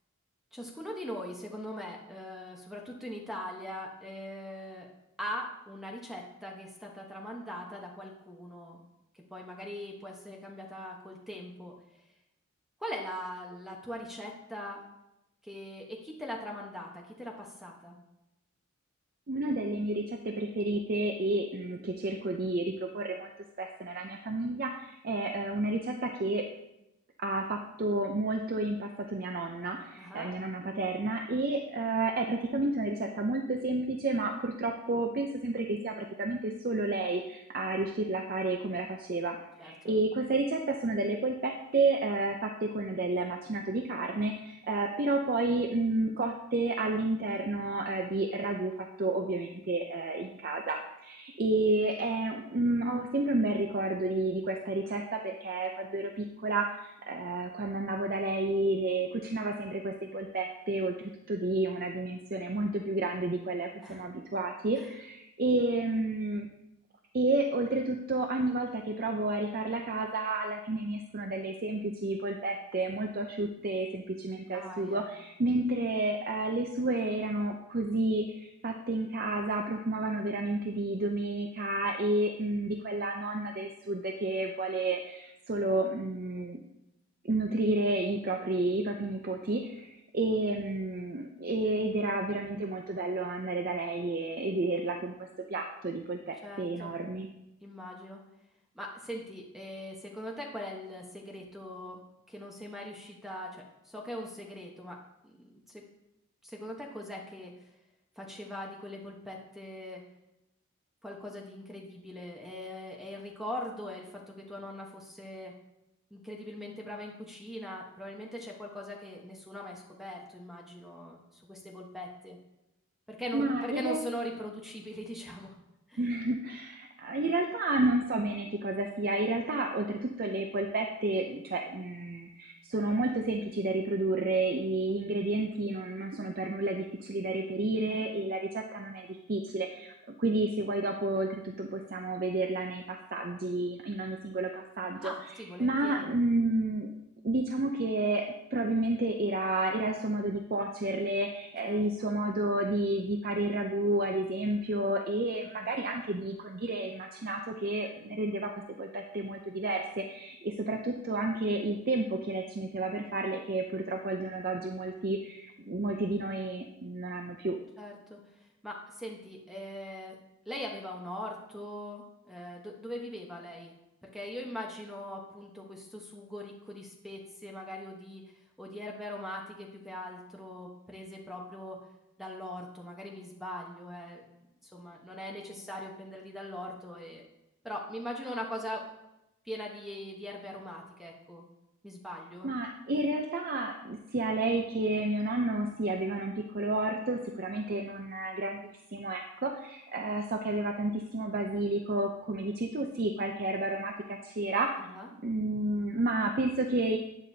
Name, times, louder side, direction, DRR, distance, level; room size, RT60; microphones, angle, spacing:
voice 1, 0.5-4.9 5.2-8.8 9.1-11.7 12.8-14.8 15.4-18.0 30.0-30.3 39.6-39.9 63.8-64.0 64.7-64.9 74.5-75.0 96.4-96.9 97.6-98.2 98.7-102.0 102.3-105.0 105.2-105.8 106.4-107.5 108.2-110.0 111.0-115.5 116.1-122.4 123.1-125.6 125.9-126.0 137.7-138.1 145.0-146.1 151.6-151.9 167.8-168.2 168.6-170.2 170.5-173.7 174.1-178.3 178.6-181.8 182.2-184.3 184.6-187.2 187.6-188.9 189.4-191.4 191.8-192.5 204.9-205.1, left 1 dB, ahead, -1 dB, 1.0 m, -41 dB
voice 2, 19.3-23.3 23.6-26.4 27.2-66.5 67.1-86.6 87.2-95.2 95.5-97.3 123.3-124.0 126.0-145.1 145.6-146.9 147.2-167.6 192.4-204.7 205.2-207.0, right 2 dB, 40° right, 3 dB, 0.5 m, -31 dB
11.5 x 9.2 x 2.8 m, 0.89 s
head